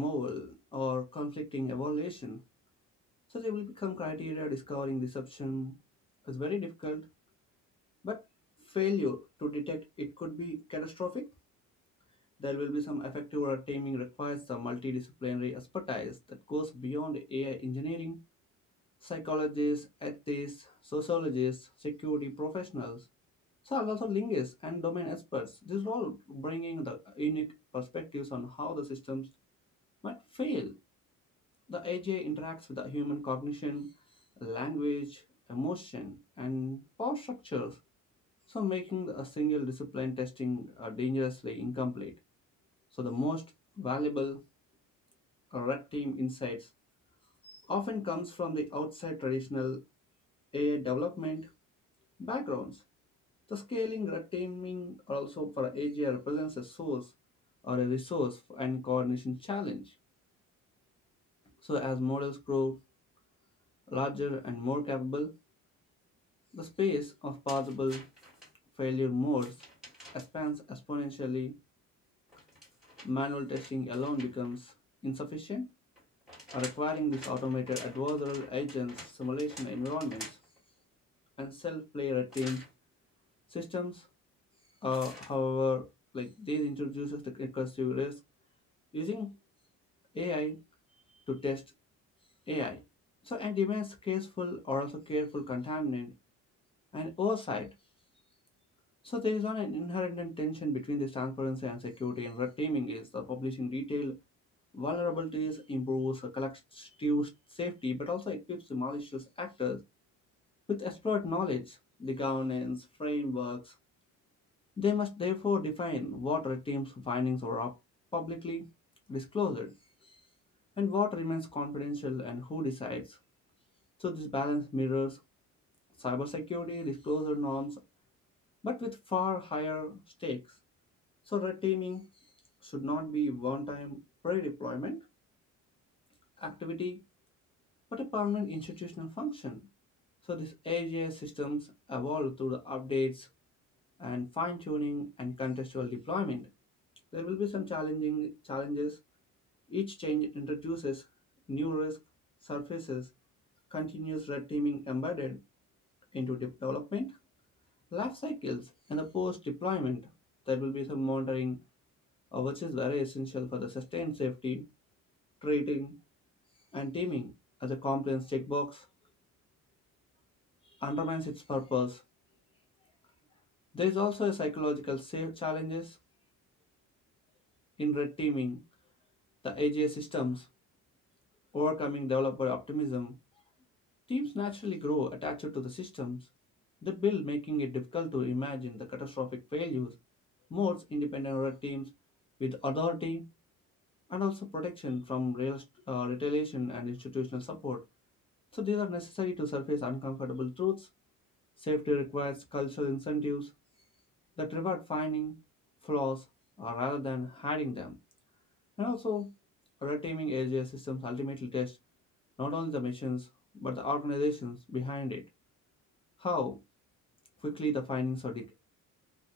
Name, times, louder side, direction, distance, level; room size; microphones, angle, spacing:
voice 1, 0.0-2.4 3.3-5.8 6.2-7.1 8.0-8.2 8.7-11.3 12.4-18.2 19.0-23.0 23.7-29.3 30.0-30.8 31.7-33.9 34.4-35.2 35.5-37.8 38.5-42.1 43.0-43.4 43.8-44.4 45.5-46.7 47.4-49.8 50.5-51.5 52.2-52.8 53.5-57.1 57.6-59.9 61.6-62.8 63.9-65.4 66.5-68.1 68.8-69.6 70.1-71.5 73.0-74.7 75.0-75.7 76.5-80.4 81.4-82.6 83.5-84.1 84.8-85.9 86.1-88.2 88.9-89.3 90.1-90.6 91.3-91.6 92.5-92.8 93.2-96.1 96.9-97.7 99.0-104.2 104.7-109.8 110.7-113.7 114.8-117.8 118.1-118.6 119.1-119.7 120.0-120.2 120.8-123.2 124.0-125.2 126.0-127.8 128.6-130.4 131.3-132.1 132.6-134.0 134.2-135.0 136.4-137.0 137.9-139.6 140.3-143.3 144.0-146.5 147.1-149.0 149.7-151.0 151.5-152.0 152.4-153.1 153.7-155.4 156.1-157.2 157.9-160.1 160.5-161.6 162.3-164.6 165.4-165.9 166.7-167.3 167.6-168.8 170.8-172.0 173.7-176.0 177.8-178.6 179.4-180.5 181.5-183.1 184.1-186.2 186.8-189.9 190.5-191.9 192.4-193.2 194.1-197.8 198.5-200.9 201.6-203.5 204.4-205.4 205.8-206.2 206.6-207.9 208.8-209.3 209.8-211.8 212.4-213.3 213.5-215.2 216.2-216.6 217.4-218.5, left 2 dB, 20° left, 0.4 m, -33 dB
sound 1, 67.5-68.5 69.3-70.5 72.3-74.6 76.0-80.6 82.3-82.7 84.8-85.4, equal, ahead, 1.4 m, -48 dB
2.6 x 2.1 x 2.5 m
cardioid pair, 150°, 30 cm